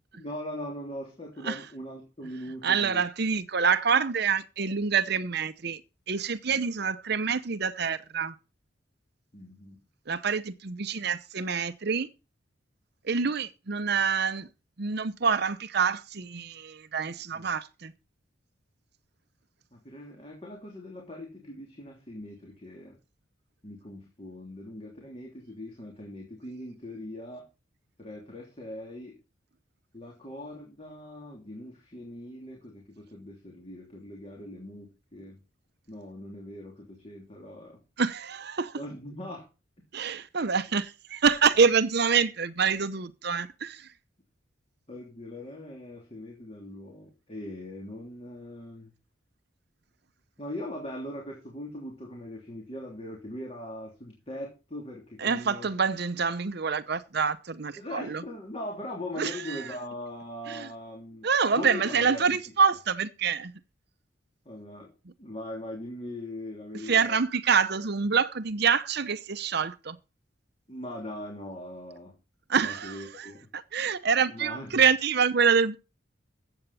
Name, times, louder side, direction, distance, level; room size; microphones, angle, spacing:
voice 1, 0.1-3.0 6.5-6.6 9.3-9.8 17.3-17.5 19.7-22.9 23.6-27.5 28.0-29.2 29.9-35.4 35.9-37.8 38.7-39.5 44.9-48.9 50.4-55.7 57.8-62.4 64.4-64.9 65.2-67.2 70.7-72.1 72.6-73.5 74.3-74.8, left 1 dB, 30° left, 3.1 m, -41 dB
voice 2, 2.6-5.8 6.1-8.4 10.1-12.1 13.0-14.5 14.8-17.9 38.0-38.8 39.9-43.9 55.2-58.2 59.2-59.7 60.5-60.7 61.2-63.5 66.9-70.0 72.5-75.8, right 6 dB, 55° right, 0.8 m, -26 dB
15.0 x 8.0 x 4.2 m
head